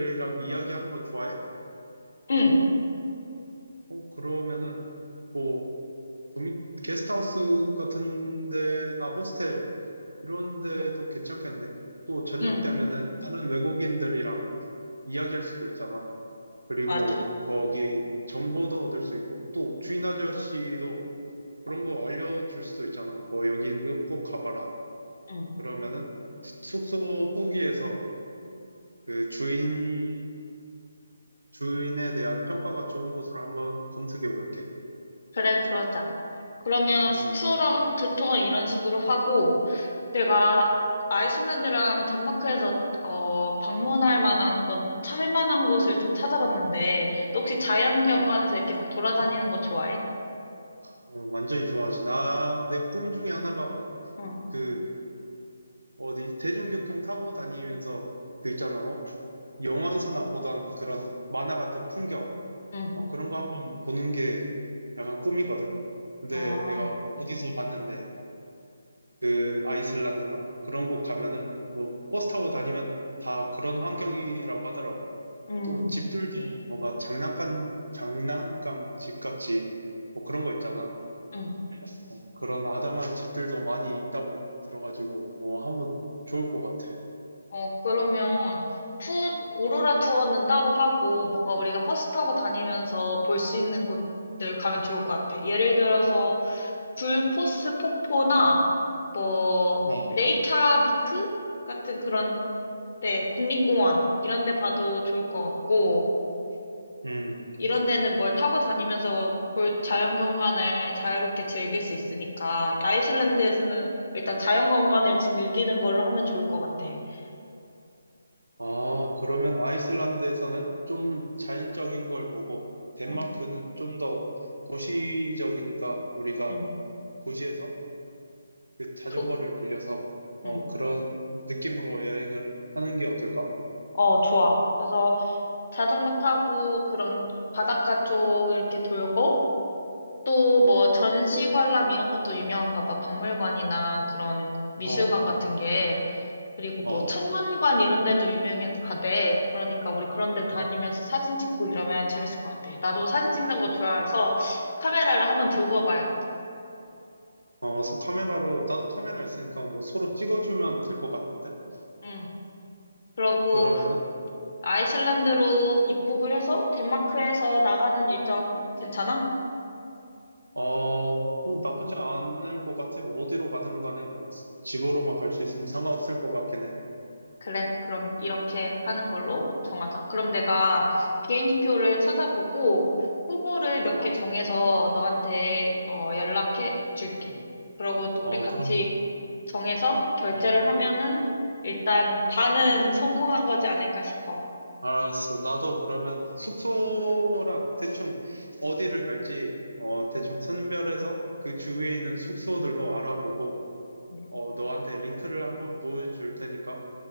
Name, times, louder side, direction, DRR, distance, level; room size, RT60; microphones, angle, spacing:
voice 1, 0.0-1.4 3.9-4.9 5.3-5.6 6.4-6.6 6.8-9.7 10.2-11.7 12.1-14.4 15.1-16.0 16.7-17.2 17.5-21.0 21.7-24.7 25.6-26.1 26.4-28.0 29.1-30.5 31.5-34.7 37.1-37.5 48.0-48.3 50.8-53.8 54.5-54.8 56.0-58.1 58.4-59.1 59.6-62.3 63.0-64.5 65.0-65.7 66.2-68.1 69.2-72.9 73.2-75.0 75.6-79.7 80.2-80.9 81.7-84.4 84.7-85.9 86.3-87.0 99.8-100.1 107.0-107.5 118.6-122.6 123.0-124.2 124.7-126.6 127.3-127.7 128.8-130.0 130.4-133.5 144.8-145.3 146.8-147.2 157.6-161.5 163.5-164.0 170.5-176.7 183.9-184.1 188.2-188.8 190.3-190.5 194.8-203.6 204.3-206.8, right 1 dB, 85° right, 1 dB, 0.5 m, -30 dB
voice 2, 35.3-36.1 36.7-39.9 40.1-40.7 41.1-42.8 43.0-50.0 54.2-54.4 62.7-62.9 66.3-66.9 75.5-75.9 81.3-81.5 87.5-88.6 89.0-94.0 94.4-96.7 97.0-98.6 99.1-99.8 100.1-101.3 101.7-102.4 103.0-106.0 107.6-113.9 114.1-117.0 123.1-123.2 126.5-126.6 129.2-129.3 130.4-130.6 133.9-135.4 135.7-139.4 140.3-144.5 144.8-146.0 146.6-156.1 162.0-162.3 163.2-163.7 164.6-169.2 177.4-182.8 183.3-187.3 187.8-188.9 189.5-191.2 191.6-194.4 204.1-204.2, left 1 dB, 55° left, 1 dB, 0.6 m, -25 dB
6.1 x 2.5 x 2.5 m, 2.6 s
figure-of-eight pair, 150°, 0 cm